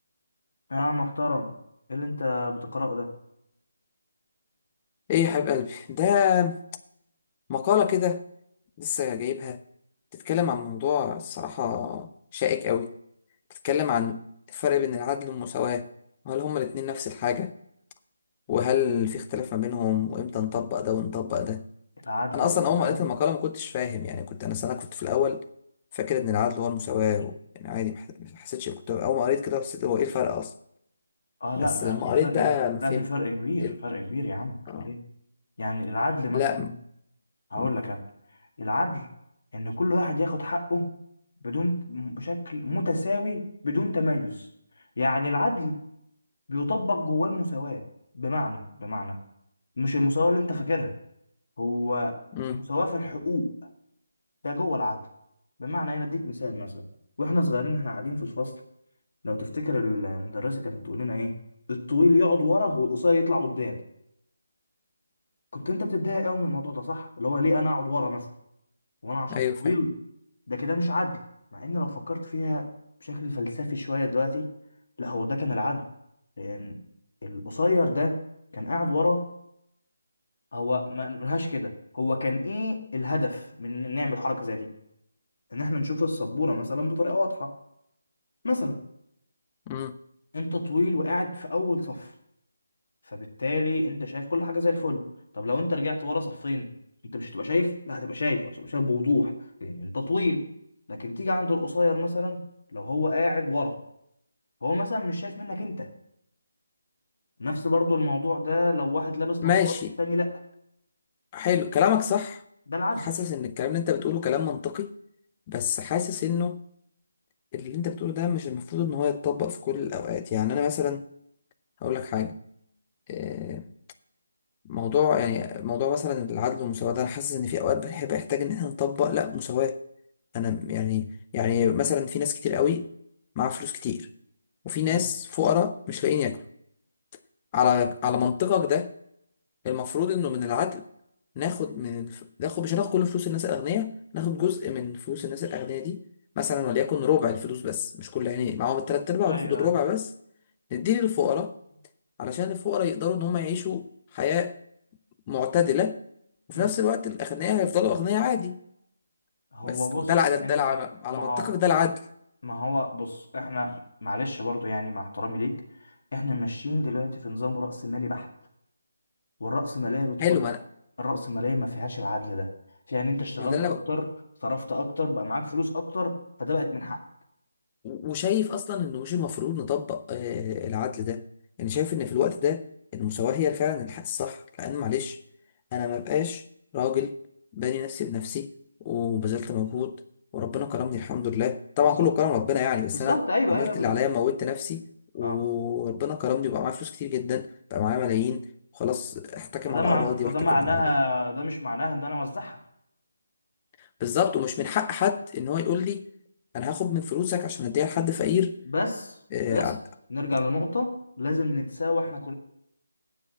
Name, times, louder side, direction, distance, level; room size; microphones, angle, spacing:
voice 1, 0.7-1.5 1.9-3.1 22.1-23.0 31.4-32.5 32.8-35.0 35.6-36.7 37.5-38.0 38.6-39.1 39.5-40.9 41.4-44.5 45.0-45.8 46.5-47.8 48.1-49.2 49.8-50.9 51.6-52.2 52.5-53.5 54.4-55.0 55.6-56.9 57.2-58.5 59.2-61.4 61.7-63.8 65.5-68.3 69.0-69.9 70.5-71.2 71.5-72.7 73.0-74.5 75.0-75.8 76.4-76.8 77.2-78.2 78.5-79.3 80.5-84.7 85.5-87.5 88.4-88.8 90.3-92.1 93.1-95.1 95.3-96.7 97.0-99.3 99.6-100.4 100.9-103.8 104.6-105.9 107.4-110.4 112.7-113.1 134.8-135.0 146.6-146.7 149.3-149.7 156.5-156.7 159.5-160.1 160.4-160.6 161.1-161.5 162.4-165.6 166.1-168.3 169.4-170.4 171.0-172.5 172.9-174.1 174.4-177.0 191.8-192.1 192.9-194.0 195.2-195.4 199.7-202.6 208.7-209.1 209.5-209.7 210.1-212.3, left 2 dB, 55° left, 1.8 m, -27 dB
voice 2, 5.1-6.6 7.5-8.2 8.8-9.6 10.1-12.9 13.6-14.3 14.5-15.9 16.3-17.5 18.5-21.7 22.3-25.4 25.9-30.5 31.6-33.1 33.6-33.8 34.7-34.9 36.3-36.7 37.6-37.8 52.3-52.6 69.3-69.7 89.7-90.0 109.4-109.9 111.3-112.4 113.0-114.9 115.5-116.6 117.5-121.0 121.8-122.4 123.1-123.6 124.7-129.8 130.3-132.9 133.4-134.1 134.6-136.4 137.5-138.9 139.6-140.8 141.4-146.0 146.4-150.1 150.7-151.5 152.2-153.9 154.1-154.6 155.3-156.0 156.5-158.6 159.6-162.0 170.2-170.6 173.4-173.8 177.8-181.2 181.6-182.7 182.9-185.2 185.7-186.4 186.7-187.2 187.5-188.5 188.8-190.0 190.3-193.2 193.5-194.9 195.1-198.4 198.7-200.8 204.0-206.0 206.5-208.6 209.3-209.8, left 9 dB, 20° left, 0.4 m, -27 dB
8.1 x 7.5 x 7.1 m
hypercardioid pair, 175°, 0 cm